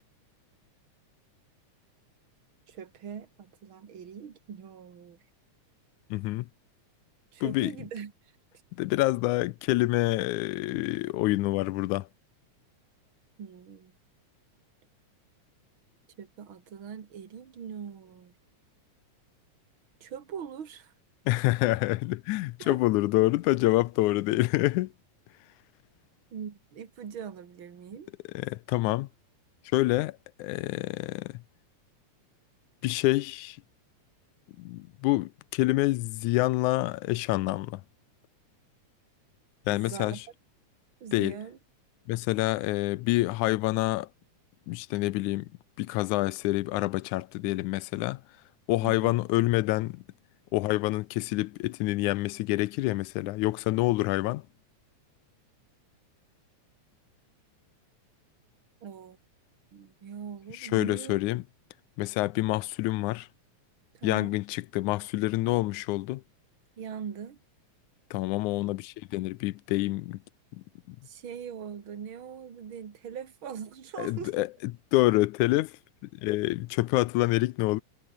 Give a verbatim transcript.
Çöpe atılan erik ne olur? Hı hı. Bu Çöpe bir gider. de biraz daha kelime e, oyunu var burada. Hmm, çöpe atılan erik ne olur? Çöp olur. Çok olur doğru da cevap doğru değil. Hmm, İpucu alabilir miyim? E, tamam. Şöyle e, bir şey, bu kelime ziyanla eş anlamlı. Yani mesela Zarar, ş- değil. ziyan. Mesela e, bir hayvana işte ne bileyim bir kaza eseri bir araba çarptı diyelim mesela. O hayvan ölmeden o hayvanın kesilip etinin yenmesi gerekir ya mesela. Yoksa ne olur hayvan? O ne olur? Şöyle Bilmiyorum. söyleyeyim. Mesela bir mahsulüm var. Tamam. Yangın çıktı. Mahsullerin ne olmuş oldu? Yandı. Tamam ama ona bir şey denir. Bir deyim. Şey oldu. Ne oldu? De, telef falan E, oldu. d- e, doğru. Telef. E, çöpe atılan erik ne olur?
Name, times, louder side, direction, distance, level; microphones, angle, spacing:
voice 1, 2.7-5.2 7.3-8.1 13.4-13.9 16.2-18.3 20.0-20.9 22.6-22.8 26.3-28.1 39.7-40.2 41.0-41.6 48.8-49.2 58.8-59.2 59.7-61.2 63.9-64.4 66.8-67.4 71.0-74.4, right 7 dB, 45° right, 2.8 m, -41 dB
voice 2, 6.1-6.5 7.4-7.7 8.8-12.1 21.3-24.9 28.4-29.1 29.7-31.4 32.8-33.6 34.6-37.8 39.7-40.2 41.1-41.4 42.1-44.1 44.7-45.5 45.8-48.2 48.7-50.0 50.5-54.4 60.6-61.4 62.0-63.3 64.0-66.2 68.1-70.2 70.5-71.0 74.0-74.5 74.9-75.7 76.1-77.8, left 19 dB, 90° left, 2.1 m, -27 dB
omnidirectional pair, 3.4 m